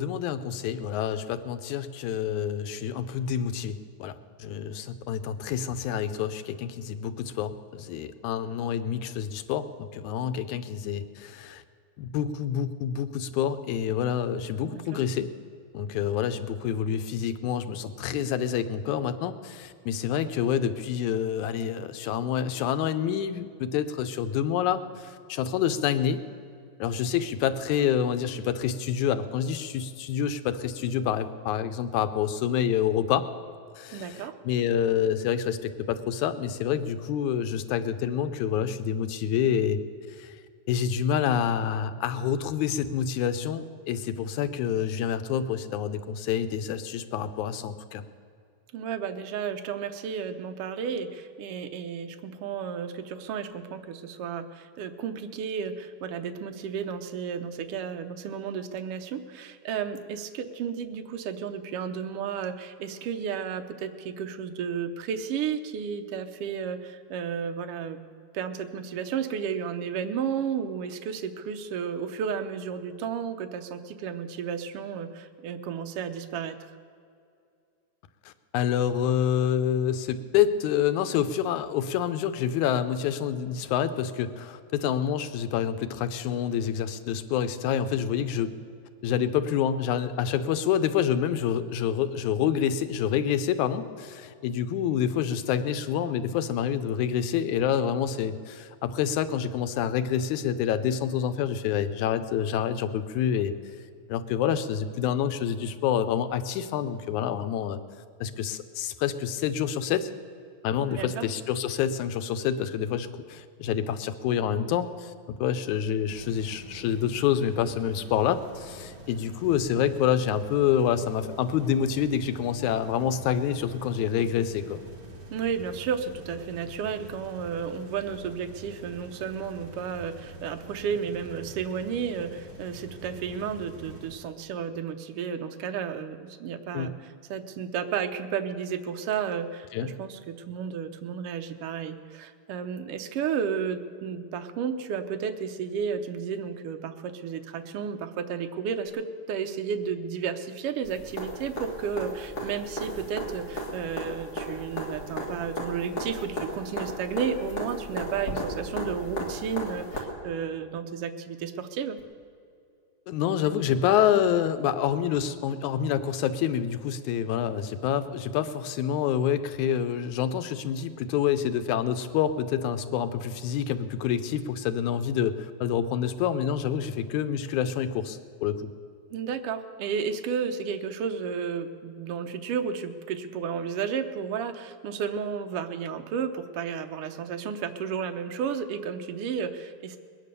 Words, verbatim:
Demander un conseil, voilà, je vais pas te mentir que je suis un peu démotivé. Voilà, je, en étant très sincère avec toi, je suis quelqu'un qui faisait beaucoup de sport. Ça faisait un an et demi que je faisais du sport, donc euh, vraiment quelqu'un qui faisait beaucoup, beaucoup, beaucoup de sport. Et voilà, j'ai beaucoup progressé. Donc euh, voilà, j'ai beaucoup évolué physiquement, je me sens très à l'aise avec mon corps maintenant. Mais c'est vrai que ouais, depuis, euh, allez, euh, sur un mois, sur un an et demi, peut-être sur deux mois là, je suis en train de stagner. Alors je sais que je suis pas très, heu, on va dire, je suis pas très studieux. Alors quand je dis je suis studieux, je suis pas très studieux par par exemple par rapport au sommeil et au repas. D'accord. Mais, heu, c'est vrai que je respecte pas trop ça. Mais c'est vrai que du coup, heu, je stagne tellement que voilà, je suis démotivé et et j'ai du mal à à retrouver cette motivation et c'est pour ça que je viens vers toi pour essayer d'avoir des conseils, des astuces par rapport à ça en tout cas. Ouais, bah, déjà, je te remercie, heu, de m'en parler et et et je comprends, heu, ce que tu ressens et je comprends que ce soit, heu, compliqué, heu, voilà, d'être motivé dans ces dans ces cas, dans ces moments de stagnation. Hem, est-ce que tu me dis que du coup ça dure depuis un deux mois, heu, est-ce qu'il y a peut-être quelque chose de précis qui t'a fait, heu heu, voilà, heu, perdre cette motivation? Est-ce qu'il y a eu un événement ou est-ce que c'est plus, heu, au fur et à mesure du temps que tu as senti que la motivation, heu heu, commençait à disparaître? Alors, heu, c'est peut-être, heu, non, c'est au fur et à au fur et à mesure que j'ai vu la motivation d disparaître parce que, peut-être à un moment, je faisais par exemple les tractions, des exercices de sport et cetera et en fait, je voyais que je j'allais pas plus loin. J'arri à chaque fois, soit des fois, je même je re je re je regressais je régressais pardon et du coup, des fois, je stagnais souvent, mais des fois, ça m'arrivait de régresser et là, vraiment, c'est après ça, quand j'ai commencé à régresser, c'était la descente aux enfers. J'ai fait: «Allez, j'arrête, heu, j'arrête, j'en peux plus» et alors que voilà, ça faisait plus d'un an que je faisais du sport, heu, vraiment actif, hein, donc heu, voilà, vraiment, heu, presque s presque sept jours sur sept. Vraiment, des fois, c'était D'accord. six jours sur sept, cinq jours sur sept parce que des fois, je cou j'allais partir courir en même temps. Donc ouais, je j'ai je faisais je faisais d'autres choses, mais pas ce même sport-là et du coup, heu, c'est vrai que voilà, j'ai un peu, voilà, ça m'a fait un peu démotivé dès que j'ai commencé à vraiment stagner, surtout quand j'ai régressé, quoi. Oui, bien sûr, c'est tout à fait naturel quand, heu, on voit nos objectifs, heu, non seulement non pas, heu, approcher, mais même, heu, s'éloigner, heu heu, c'est tout à fait humain de de de se sentir, heu, démotivé, heu, dans ce cas-là, heu, il y a pas Mmh. ça tu ne t'as pas à culpabiliser pour ça, heu heu, je OK. pense que tout le monde, heu, tout le monde réagit pareil. Hem, est-ce que, heu, mmh, par contre, tu as peut-être essayé, heu, tu me disais donc, heu, parfois tu faisais traction, parfois tu allais courir. Est-ce que tu as essayé de diversifier les activités pour que, heu, même si peut-être, heu, tu n'atteins pas ton objectif ou tu continues de stagner, au moins tu n'as pas une sensation de routine, heu heu, dans tes activités sportives? Non, j'avoue que j'ai pas, heu, bah, hormis le s horm hormis la course à pied, mais du coup, c'était voilà, j'ai pas j'ai pas forcément, heu, ouais, créé, heu, j'entends ce que tu me dis, plutôt, ouais, essayer de faire un autre sport, peut-être un sport un peu plus physique, un peu plus collectif pour que ça donne envie de, bah, de reprendre le sport, mais non, j'avoue que j'ai fait que musculation et course, pour le coup. D'accord et est-ce que c'est quelque chose, heu, dans le futur où tu que tu pourrais envisager pour, voilà, non seulement varier un peu, pour pas avoir la sensation de faire toujours la même chose et comme tu dis, heu, est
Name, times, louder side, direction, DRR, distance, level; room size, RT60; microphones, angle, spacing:
voice 1, 0.0-4.1 4.4-11.6 12.0-15.3 15.7-26.2 26.8-33.3 33.8-39.8 40.2-40.3 40.7-48.0 78.3-88.5 89.0-103.5 104.1-107.8 108.2-110.1 110.6-115.1 115.4-124.8 136.7-136.9 139.7-139.9 163.1-178.7, left 9 dB, 90° left, 11 dB, 2.1 m, -27 dB
voice 2, 33.9-34.4 48.7-68.0 68.3-76.6 110.9-111.3 125.3-136.9 137.3-162.0 179.1-190.0, right 7 dB, 70° right, 7 dB, 1.5 m, -32 dB
sound 1, 116.1-134.1, right 2 dB, 45° right, 2.5 m, -46 dB
sound 2, 150.8-160.0 162.0-162.1, equal, 35° left, 2.5 m, -35 dB
21.0 x 9.3 x 6.8 m, 2.4 s
omnidirectional pair, 3.3 m